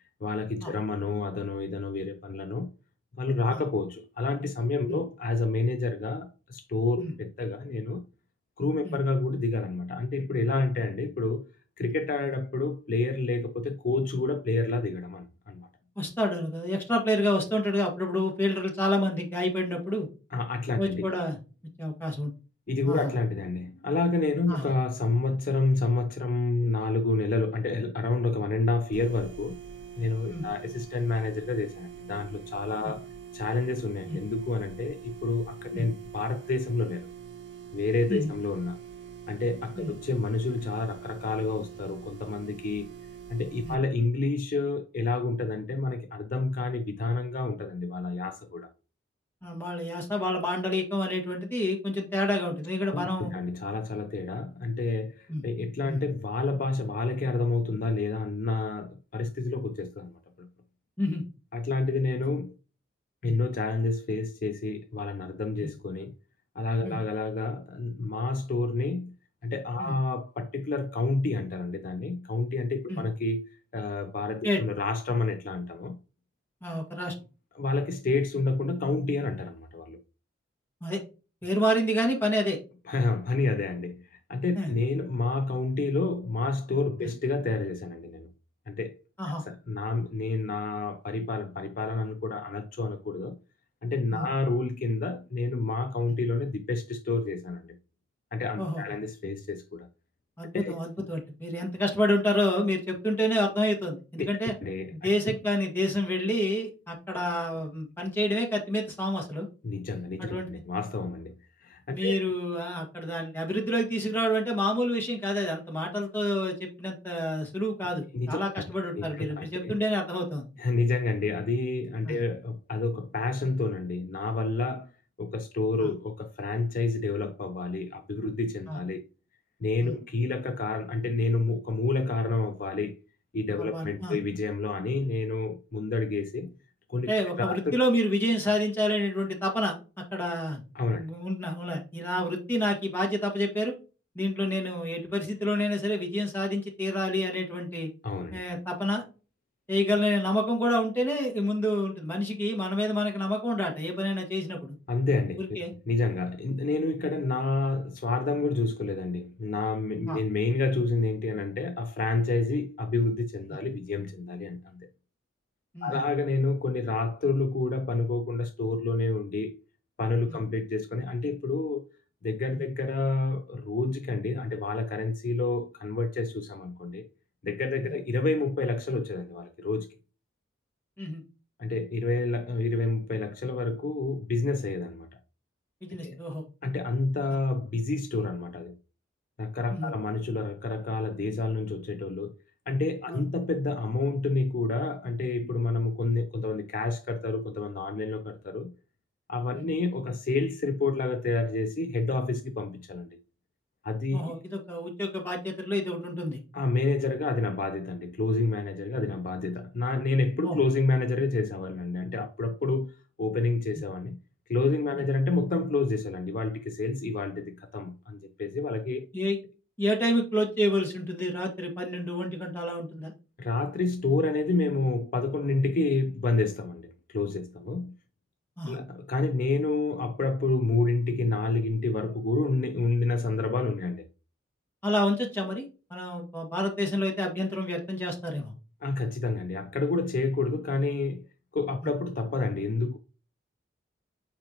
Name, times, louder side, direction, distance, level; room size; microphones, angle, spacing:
voice 1, 0.2-2.7 3.2-8.0 8.6-11.4 11.8-15.7 20.3-21.0 22.7-29.6 30.0-33.1 33.3-37.1 37.7-38.8 39.3-42.9 43.3-48.7 52.9-60.5 61.5-62.5 63.2-66.1 66.6-69.1 69.4-76.0 77.5-80.0 82.9-88.3 88.7-89.0 89.5-93.4 93.8-97.8 98.3-99.9 100.5-100.7 104.2-104.3 104.6-105.0 105.2-105.3 109.6-111.4 111.6-112.2 118.1-118.6 119.0-119.7 120.6-124.9 125.2-129.0 129.6-132.9 133.3-136.5 136.9-137.1 137.4-137.8 140.7-141.0 148.0-148.4 154.9-155.4 155.9-164.9 165.8-169.5 170.0-171.8 172.2-177.1 177.4-179.9 181.6-185.1 186.0-186.2 186.6-188.8 189.4-192.3 192.7-198.7 199.3-203.2 203.8-204.2 206.5-214.2 214.5-219.1 223.4-228.0 228.7-234.1 238.8-241.2 241.5-243.0, left 3 dB, 45° left, 0.5 m, -29 dB
voice 2, 16.0-20.1 20.8-21.4 21.8-22.3 22.8-23.1 24.5-24.7 30.3-30.4 34.1-34.2 35.7-35.8 38.1-38.3 39.8-39.9 43.6-43.7 49.4-53.3 55.3-55.4 55.9-56.0 61.0-61.2 63.2-63.4 65.6-65.7 66.8-67.0 69.8-69.9 72.9-73.0 74.4-74.6 76.6-77.1 80.8-81.0 81.4-82.6 84.5-84.7 89.2-89.4 94.1-94.3 98.6-98.8 100.4-104.5 104.9-109.5 110.2-110.5 111.9-120.5 122.0-122.2 125.8-125.9 128.7-128.8 129.8-129.9 133.6-134.2 137.1-139.7 140.1-140.6 140.9-143.7 144.1-147.9 148.3-149.0 149.7-154.7 155.3-155.7 160.1-160.2 165.7-166.0 170.3-170.4 172.6-172.7 177.8-177.9 181.0-181.2 185.8-186.4 189.7-189.9 193.1-193.2 199.5-199.6 204.1-206.4 210.4-210.6 219.1-219.4 219.8-223.1 228.6-228.8 234.8-235.6 235.9-238.5, left 1 dB, 10° left, 1.7 m, -29 dB
sound 1, 28.9-43.7, right 8 dB, 70° right, 1.0 m, -44 dB
7.4 x 4.9 x 3.0 m
head